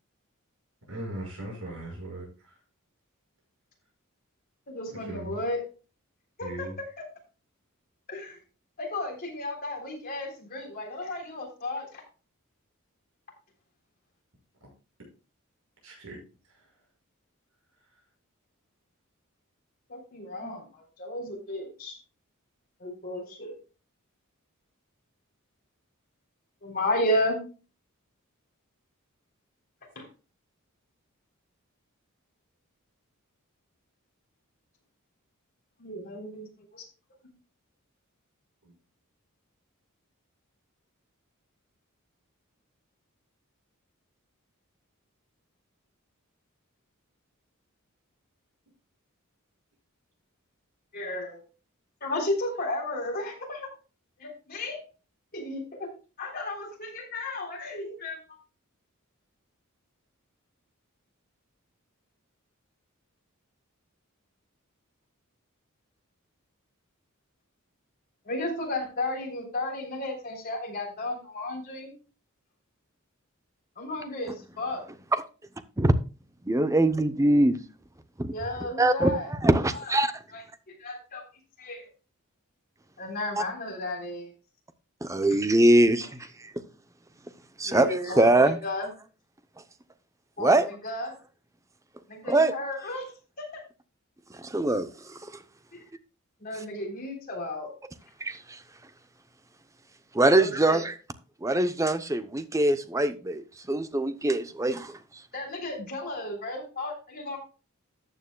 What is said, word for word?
Eu não sei, não sei. Just wonder what. Yeah. They gonna kick me out that weak ass group. Like, nobody give a fuck. Shit. Fuck you wrong. Like, Joey's a bitch. That's bullshit. Maya. Yeah. She took forever. Me? Yeah. I thought I was speaking now. What are you saying? We just took like thirty, thirty minutes and shit. I got done with laundry. I'm hungry as fuck. Yo, A V Gs. Yo, no. The nerve, I know who that is. Oh, yeah. What's up, sir? What? Nigga. Nigga what? Chill out. No, nigga, you chill out. Why does John? Why does John say weak ass white bitch? Who's the weak ass white bitch? That nigga Jello, bro. Nigga gonna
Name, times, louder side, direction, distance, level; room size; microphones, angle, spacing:
voice 1, 0.9-2.6 4.9-5.4 6.4-6.8 14.6-14.7 15.8-16.2 16.5-16.7 17.7-18.0 20.4-20.5 38.6-38.7, right 1 dB, 85° right, 5.9 m, -40 dB
voice 2, 4.7-5.6 6.4-7.1 8.1-8.4 8.8-12.0 19.9-22.0 22.8-23.6 26.6-27.4 30.0-30.1 35.8-36.8 50.9-51.4 52.0-53.7 54.2-54.8 55.3-55.9 56.2-58.2 68.2-72.0 73.8-74.8 78.3-79.3 79.7-80.0 80.3-81.3 81.6-81.9 83.0-84.3 85.3-85.4 87.6-88.9 90.4-91.1 92.1-93.1 93.4-93.6 95.7-95.8 96.4-97.7 100.3-100.9 105.3-107.4, left 1 dB, 45° left, 3.6 m, -33 dB
voice 3, 76.4-77.6 78.2-78.3 78.8-80.1 85.0-86.5 87.6-88.6 90.4-90.7 92.3-92.5 94.4-95.2 98.2-98.6 100.1-100.9 101.4-105.0, right 1 dB, 15° right, 0.6 m, -23 dB
14.0 x 9.1 x 2.2 m
head